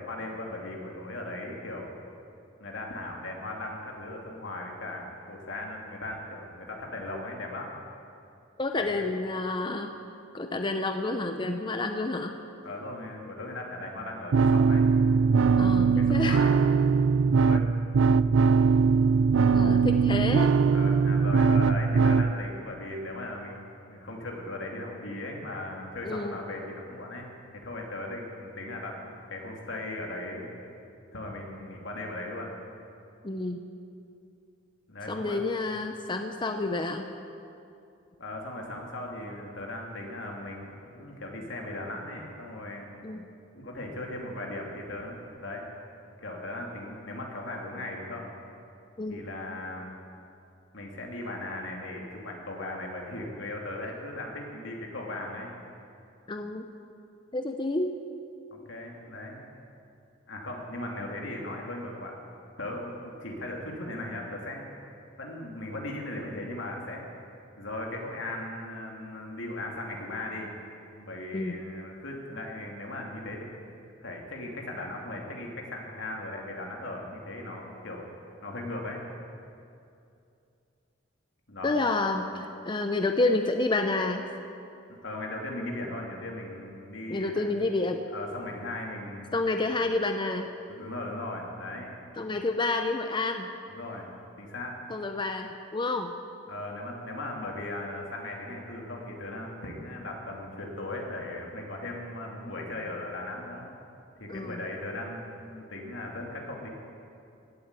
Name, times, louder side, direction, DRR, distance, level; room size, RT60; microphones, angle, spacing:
voice 1, 0.0-1.9 2.6-7.7 8.9-9.0 12.6-14.9 15.8-16.6 17.4-17.7 20.7-27.3 27.5-30.5 31.1-32.5 34.9-35.4 38.2-42.9 43.5-45.8 46.2-48.3 49.1-49.9 50.7-55.5 58.5-59.4 60.3-62.1 62.6-64.7 65.2-67.0 67.6-70.5 70.9-73.7 74.0-78.1 78.4-79.0 81.5-81.7 84.9-87.5 88.1-89.3 90.7-91.9 93.7-94.1 94.4-94.8 96.5-103.7 104.2-106.7, left 1 dB, 80° left, 0 dB, 2.7 m, -38 dB
voice 2, 8.6-9.9 10.3-12.3 15.6-16.4 19.5-20.5 26.0-26.4 33.2-33.6 35.1-37.1 43.0-43.3 49.0-49.2 56.3-56.7 57.3-58.0 71.3-71.6 81.6-84.3 87.1-88.0 89.3-90.5 92.2-93.5 94.9-96.1 104.3-104.6, left 2 dB, 25° left, 5 dB, 0.7 m, -29 dB
sound 1, 14.3-22.3, right 5 dB, 85° right, 0.4 m, -21 dB
15.5 x 8.6 x 9.7 m, 2.6 s
head